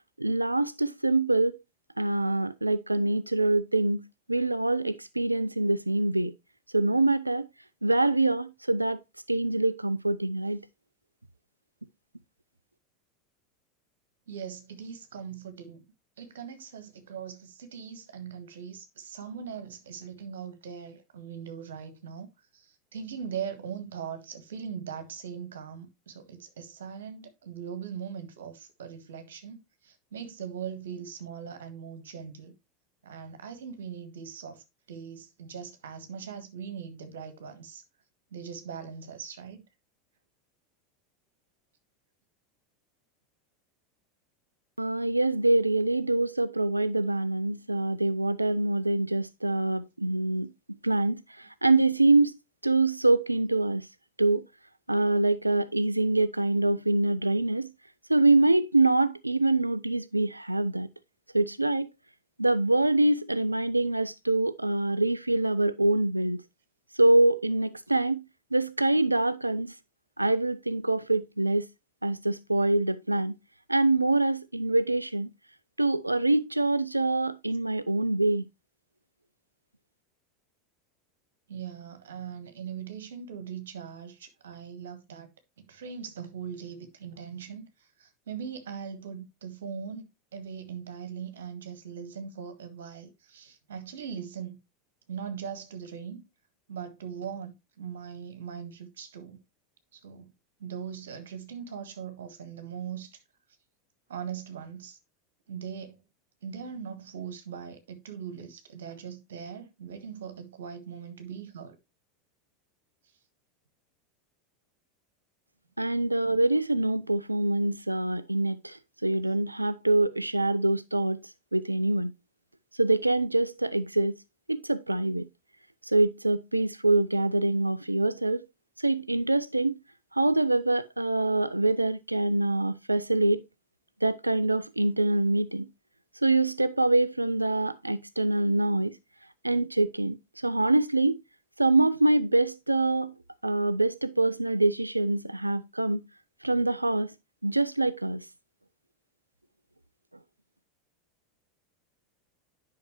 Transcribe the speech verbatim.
Last simple, uh, like a natural things we'll all experience in the same way. So no matter where we are, so that's strangely comforting, right? Yes, it is comforting. It connects us across the cities and countries. Someone else is looking out their window right now, thinking their own thoughts, feeling that same calm. So it's a silent global moment of reflection, makes the world feel smaller and more gentle. And I think we need these soft days just as much as we need the bright ones. They just balance us, right? Uh, yes, they really do so provide the balance. Uh, they water more than just uh, mm, plants, and they seems to soak into us too, uh, like uh, easing a kind of inner dryness. So we might not even notice we have that. So it's like the world is reminding us to uh, refill our own wells. So in next time the sky darkens, I will think of it less as the spoiled plan and more as invitation to uh, recharge uh, in my own way. Yeah, an invitation to recharge. I love that. It frames the whole day with intention. Maybe I'll put the phone away entirely and just listen for a while. Actually, listen, not just to the rain, but to what my mind drifts to. So, those uh, drifting thoughts are often the most honest ones. They they are not forced by a to-do list. They are just there, waiting for a quiet moment to be heard. And uh, there is no performance uh, in it, so you don't have to share those thoughts with anyone, so they can just uh, exist. It's a private, so it's a peaceful gathering of yourself. So it's interesting how the weather, uh, weather can uh, facilitate that kind of internal meeting. So you step away from the external noise and check in. So honestly, some of my best uh, uh, best personal decisions have come from the horse just like us.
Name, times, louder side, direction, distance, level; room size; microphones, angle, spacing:
voice 1, 0.2-1.6 2.0-6.3 6.7-7.5 7.8-9.0 9.3-10.7 44.8-50.5 50.8-52.4 52.6-53.9 54.2-54.5 54.9-57.7 58.1-60.9 61.3-61.9 62.4-66.4 66.9-68.2 68.5-69.8 70.2-71.7 72.0-73.4 73.7-75.3 75.8-78.4 115.8-121.2 121.5-122.1 122.8-124.2 124.5-125.3 125.9-128.5 128.8-129.8 130.1-133.4 134.0-135.7 136.2-139.0 139.4-141.2 141.6-143.1 143.4-146.0 146.4-147.1 147.4-148.3, right 2 dB, 85° right, 0.4 m, -25 dB
voice 2, 14.3-15.8 16.2-22.3 22.5-32.5 33.0-37.8 38.3-39.6 81.5-85.3 85.7-90.0 90.3-94.6 95.1-96.2 96.7-99.4 99.9-100.3 100.6-103.2 104.1-105.0 105.5-106.0 106.4-111.8, right 7 dB, 65° right, 1.6 m, -40 dB
10.5 x 5.7 x 3.1 m
figure-of-eight pair, 85°, 0 cm